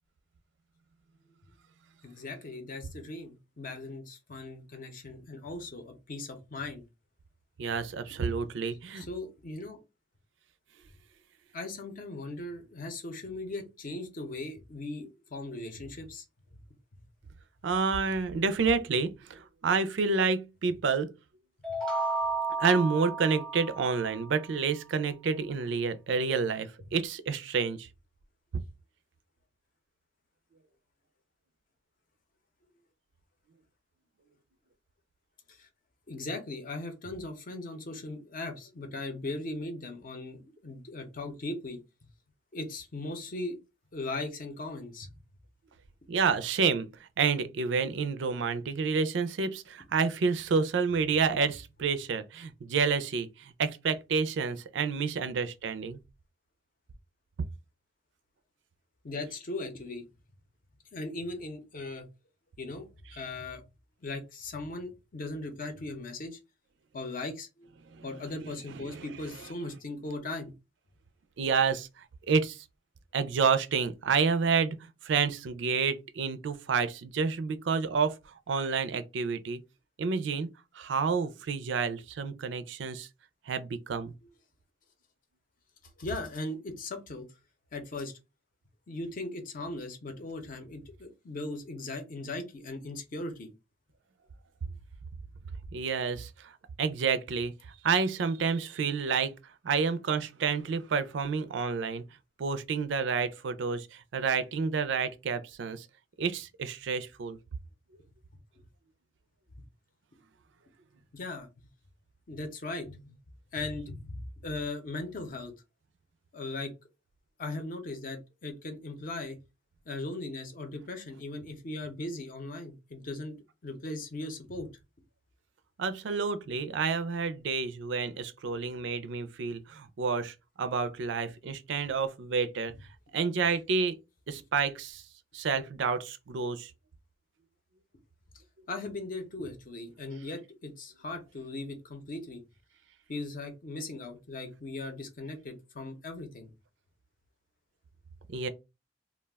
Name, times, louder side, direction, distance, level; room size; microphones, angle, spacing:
voice 1, 2.0-6.8 8.7-9.8 11.5-16.2 35.5-35.7 36.1-41.8 42.5-43.5 43.9-45.1 59.0-60.0 60.9-62.1 62.6-62.9 63.1-63.6 64.0-66.4 66.9-67.7 68.0-70.5 85.8-87.3 87.7-88.1 88.9-93.5 111.1-111.7 112.3-113.2 113.5-115.5 116.3-116.7 117.4-119.4 119.9-124.7 138.7-142.4 143.1-146.5, left 2 dB, 45° left, 0.7 m, -38 dB
voice 2, 7.6-9.1 17.6-21.1 22.6-27.9 46.1-46.9 47.2-56.0 67.9-68.0 68.7-69.0 71.4-72.6 73.1-78.2 78.5-79.6 80.0-80.5 80.7-83.1 83.5-84.1 95.7-99.3 99.6-102.0 102.4-105.9 106.2-107.4 125.8-132.7 133.1-134.0 134.3-135.0 135.3-136.7 148.3-148.5, right 5 dB, 75° right, 0.4 m, -29 dB
sound 1, 21.6-24.4, right 3 dB, 5° left, 0.7 m, -33 dB
2.3 x 2.2 x 3.3 m
head